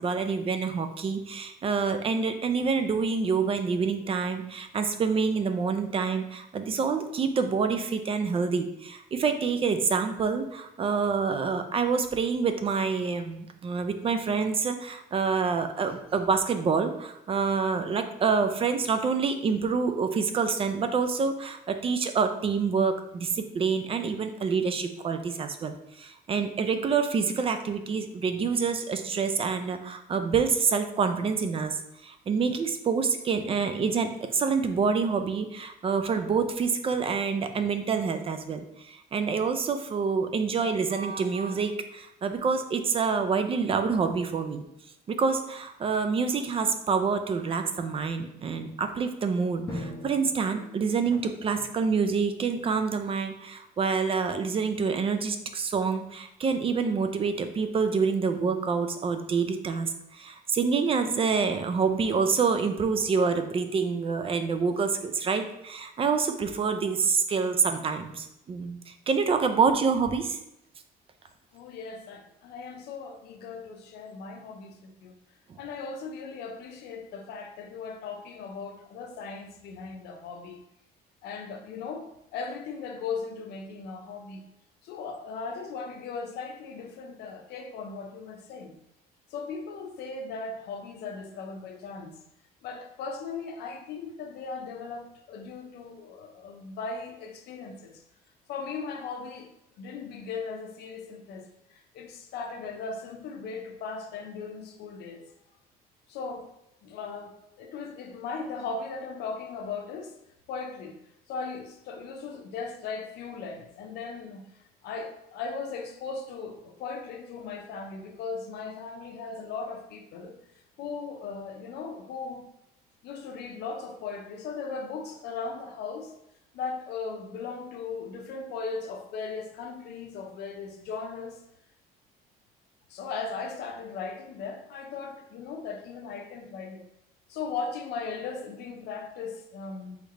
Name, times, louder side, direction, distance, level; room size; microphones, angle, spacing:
voice 1, 0.0-44.7 45.1-70.4 75.5-75.6, right 5 dB, 35° right, 0.4 m, -27 dB
Drum, 49.7-51.6, left 1 dB, 20° left, 0.8 m, -40 dB
voice 2, 71.5-75.1 75.6-80.6 81.2-82.1 82.3-84.5 84.8-88.8 89.3-92.2 92.6-98.0 98.5-99.5 99.8-105.3 106.1-106.5 106.8-110.1 110.5-111.0 111.3-114.4 114.8-120.4 120.8-122.5 123.0-126.1 126.5-131.4 132.9-136.8 137.3-140.0, left 4 dB, 75° left, 0.6 m, -38 dB
3.2 x 3.2 x 3.6 m
cardioid pair, 110°, 17 cm